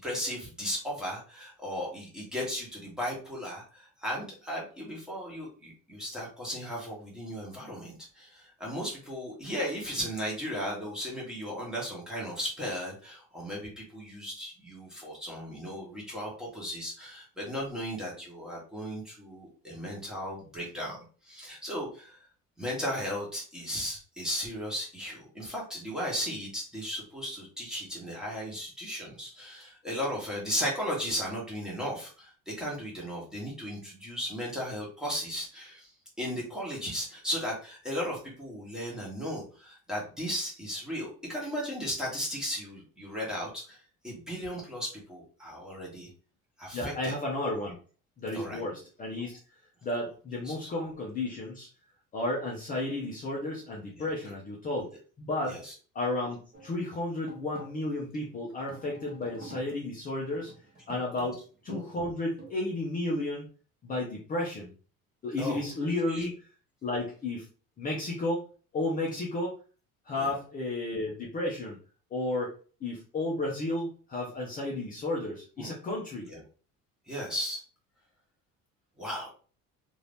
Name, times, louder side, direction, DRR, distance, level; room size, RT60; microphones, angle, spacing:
voice 1, 0.0-21.0 21.2-22.3 22.6-35.9 36.2-46.1 46.6-47.1 48.3-48.6 50.4-50.7 53.9-54.1 55.5-55.7 65.4-65.6 65.9-66.2 70.2-70.3 75.6-75.7 76.3-76.4 77.1-77.6 79.0-79.3, equal, ahead, -4 dB, 1.1 m, -36 dB
voice 2, 46.7-47.8 48.2-49.4 49.8-51.7 52.1-54.9 55.2-55.6 55.9-60.5 60.9-63.5 63.8-64.7 65.2-66.3 66.8-67.5 67.8-68.4 68.7-69.5 70.1-71.8 72.1-72.5 72.8-76.3, left 2 dB, 25° left, -2 dB, 0.6 m, -32 dB
sound 1, 56.5-62.8, right 2 dB, 30° right, 0.9 m, -49 dB
2.8 x 2.6 x 3.4 m, 0.39 s
cardioid pair, 160°, 31 cm